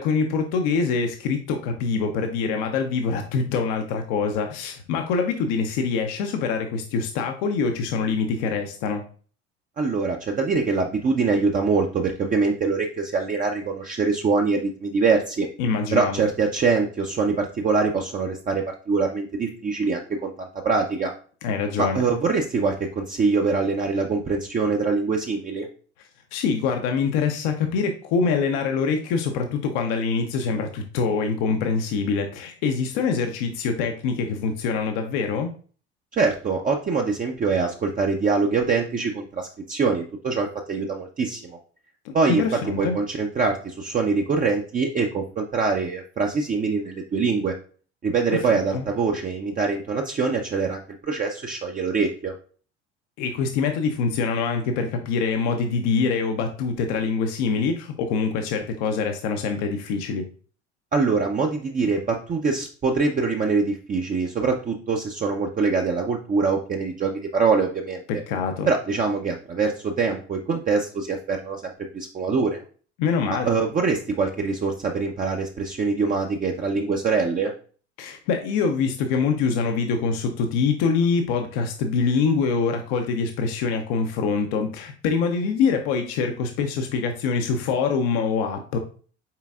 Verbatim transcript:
Con il portoghese scritto capivo per dire, ma dal vivo era tutta un'altra cosa. Ma con l'abitudine si riesce a superare questi ostacoli o ci sono limiti che restano? Allora, c'è da dire che l'abitudine aiuta molto perché ovviamente l'orecchio si allena a riconoscere suoni e ritmi diversi, però Immaginavo. certi accenti o suoni particolari possono restare particolarmente difficili anche con tanta pratica. Hai Ma eh, ragione. vorresti qualche consiglio per allenare la comprensione tra lingue simili? Sì, guarda, mi interessa capire come allenare l'orecchio, soprattutto quando all'inizio sembra tutto incomprensibile. Esistono esercizi o tecniche che funzionano davvero? Certo, ottimo ad esempio è ascoltare dialoghi autentici con trascrizioni, tutto ciò infatti aiuta moltissimo. Poi infatti puoi Interessante. concentrarti su suoni ricorrenti e confrontare frasi simili nelle tue lingue. Ripetere poi ad alta Perfetto. voce e imitare intonazioni accelera anche il processo e scioglie l'orecchio. E questi metodi funzionano anche per capire modi di dire o battute tra lingue simili, o comunque certe cose restano sempre difficili? Allora, modi di dire e battute s- potrebbero rimanere difficili, soprattutto se sono molto legati alla cultura o pieni di giochi di parole, ovviamente. Però Peccato. diciamo che attraverso tempo e contesto si affermano sempre più sfumature. Meno Ma male. eh, vorresti qualche risorsa per imparare espressioni idiomatiche tra lingue sorelle? Beh, io ho visto che molti usano video con sottotitoli, podcast bilingue o raccolte di espressioni a confronto. Per i modi di dire poi cerco spesso spiegazioni su forum o app.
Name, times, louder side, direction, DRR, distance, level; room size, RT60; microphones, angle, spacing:
voice 1, 0.0-9.0 15.6-16.2 21.4-22.0 26.3-35.5 42.0-42.9 48.5-48.9 53.2-60.3 68.1-68.7 73.0-73.5 78.0-88.8, left 5 dB, 60° left, 4 dB, 0.7 m, -24 dB
voice 2, 9.8-15.5 15.9-21.1 21.8-25.7 36.1-41.6 42.1-47.5 48.0-52.3 60.9-68.0 68.7-72.6 73.5-77.5, right 4 dB, 25° right, 1 dB, 0.6 m, -24 dB
5.7 x 4.0 x 2.3 m, 0.41 s
hypercardioid pair, 65°, 34 cm